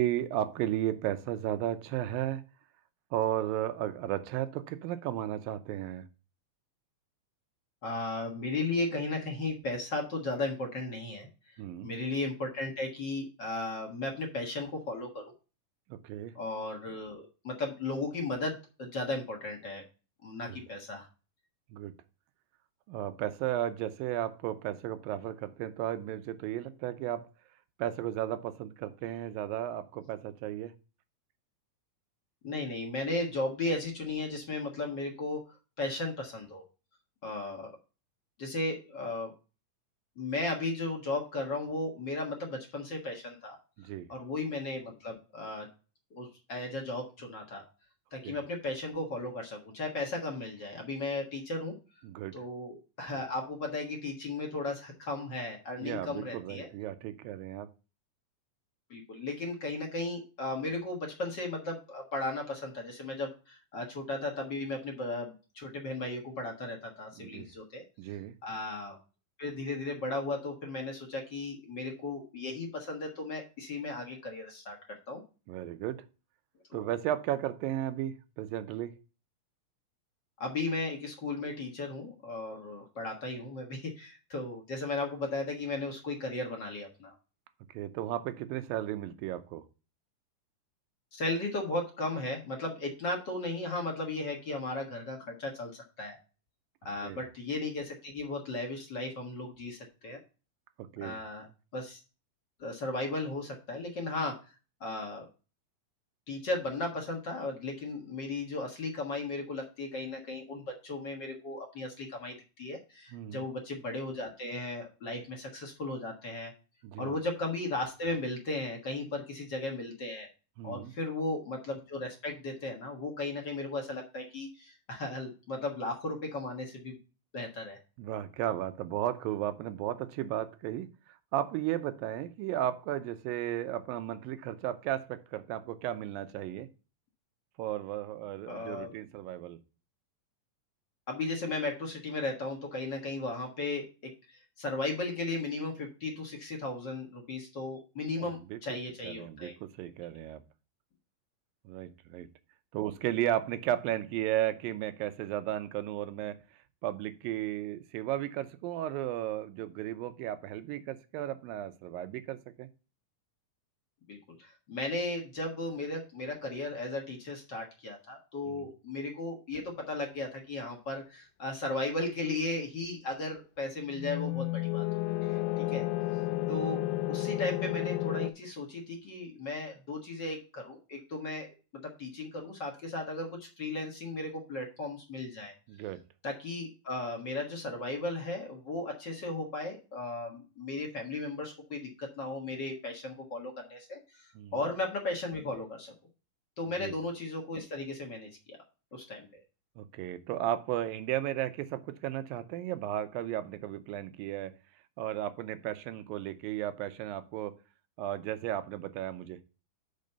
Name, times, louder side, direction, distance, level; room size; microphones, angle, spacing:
voice 1, 0.0-2.4 3.1-6.1 11.6-11.9 15.9-16.3 20.5-20.6 21.7-21.9 22.9-27.3 27.8-30.7 43.8-44.1 48.2-48.4 52.0-52.4 55.8-57.7 67.2-67.5 68.0-68.3 75.5-76.1 76.7-79.0 87.7-89.6 97.0-97.2 100.8-101.2 113.1-113.5 116.8-117.1 120.6-120.9 128.0-130.9 131.3-136.7 137.6-139.6 148.1-148.8 149.0-150.4 151.7-152.3 152.7-156.4 156.8-162.7 168.5-168.7 185.7-186.0 194.4-194.6 196.8-197.0 199.8-204.5 205.0-207.6 208.0-209.4, right 13 dB, 90° right, 2.5 m, -34 dB
voice 2, 7.8-11.5 11.8-15.3 16.3-19.8 20.2-21.1 32.4-35.4 35.8-36.6 37.2-37.7 38.4-39.3 40.2-43.6 44.1-45.7 46.1-47.6 48.1-51.7 52.3-56.7 58.9-68.2 68.4-69.0 69.4-75.2 76.7-76.9 80.4-87.1 91.1-96.2 96.8-100.2 101.0-102.0 102.6-104.3 104.8-105.2 106.3-116.5 117.0-120.3 120.6-127.0 127.3-127.8 138.5-138.9 141.1-143.8 144.3-149.5 164.1-174.8 175.3-175.8 176.5-185.5 186.2-195.9 196.6-198.6 198.9-199.4, left 2 dB, 45° left, 1.5 m, -36 dB
sound 1, 173.9-178.3, left 18 dB, 85° left, 2.4 m, -31 dB
5.8 x 5.2 x 6.6 m
omnidirectional pair, 3.9 m